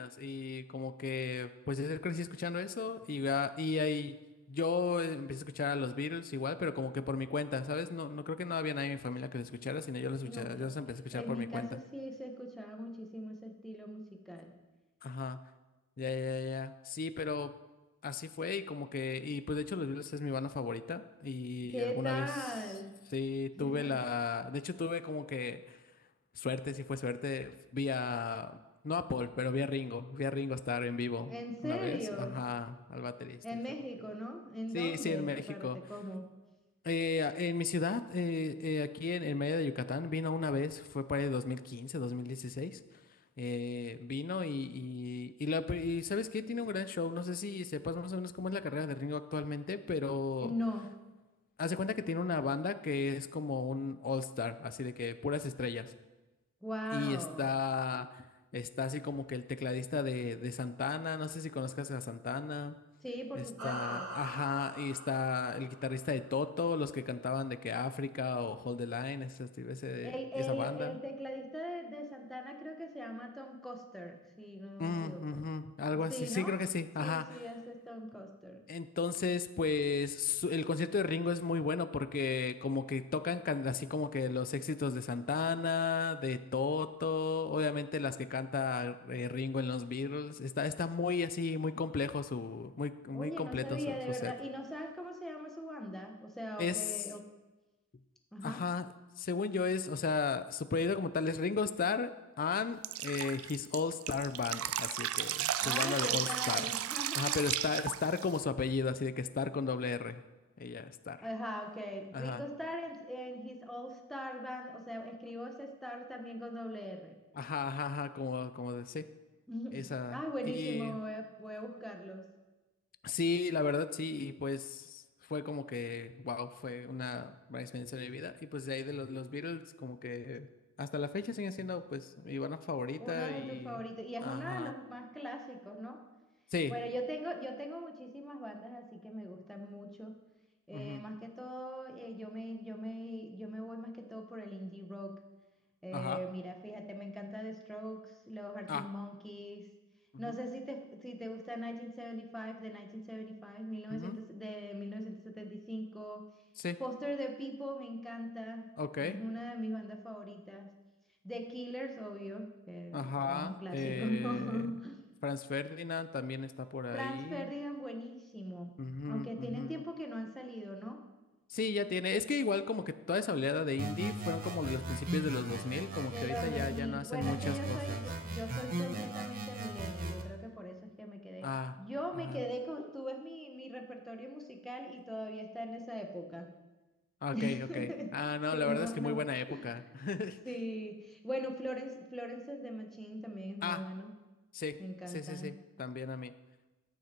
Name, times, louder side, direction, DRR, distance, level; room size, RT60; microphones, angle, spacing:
voice 1, 0.0-4.2 4.5-11.8 15.0-15.4 16.0-17.5 18.0-22.3 23.1-25.8 26.3-28.6 28.8-31.3 31.6-33.4 34.7-35.8 36.8-42.8 43.4-50.5 51.6-55.9 56.9-58.3 58.5-62.8 63.4-71.0 74.8-77.4 78.7-94.3 96.6-96.9 98.4-98.9 99.2-102.1 102.4-106.7 107.2-110.2 110.6-111.2 112.1-112.4 117.3-119.0 119.7-120.2 120.5-121.0 123.0-130.5 130.8-133.8 134.2-134.7 136.5-136.7 140.7-141.0 145.9-146.2 148.7-148.9 150.1-150.4 153.9-154.2 156.6-156.8 158.8-159.2 162.9-164.7 165.2-167.5 168.8-169.8 171.5-178.0 181.4-181.8 182.2-182.4 187.2-190.4 193.6-193.8 194.5-194.8 195.1-196.3, left 4 dB, 40° left, 13 dB, 0.5 m, -35 dB
voice 2, 10.2-10.7 11.1-14.5 21.7-22.9 23.6-24.0 31.3-32.4 33.4-36.3 50.4-50.9 56.6-57.4 63.0-64.1 70.0-75.4 76.1-76.5 77.0-78.6 93.1-97.3 98.3-98.7 105.6-107.5 111.2-117.1 119.5-122.3 133.0-136.0 136.7-140.2 140.7-145.2 145.8-149.7 150.2-156.3 156.8-158.7 159.0-160.7 161.2-165.0 166.9-168.8 169.1-171.1 176.1-181.5 181.8-186.5 187.3-188.1 188.5-189.7 190.4-194.1 194.8-195.5, equal, ahead, 2 dB, 1.1 m, -41 dB
sound 1, 63.6-66.3, right 2 dB, 80° right, 1.9 m, -44 dB
Drip, 102.8-108.4, right 12 dB, 65° right, 0.4 m, -34 dB
sound 2, 173.8-176.8 177.2-180.2, right 2 dB, 40° right, 1.0 m, -38 dB
14.0 x 6.6 x 4.5 m, 1.1 s
head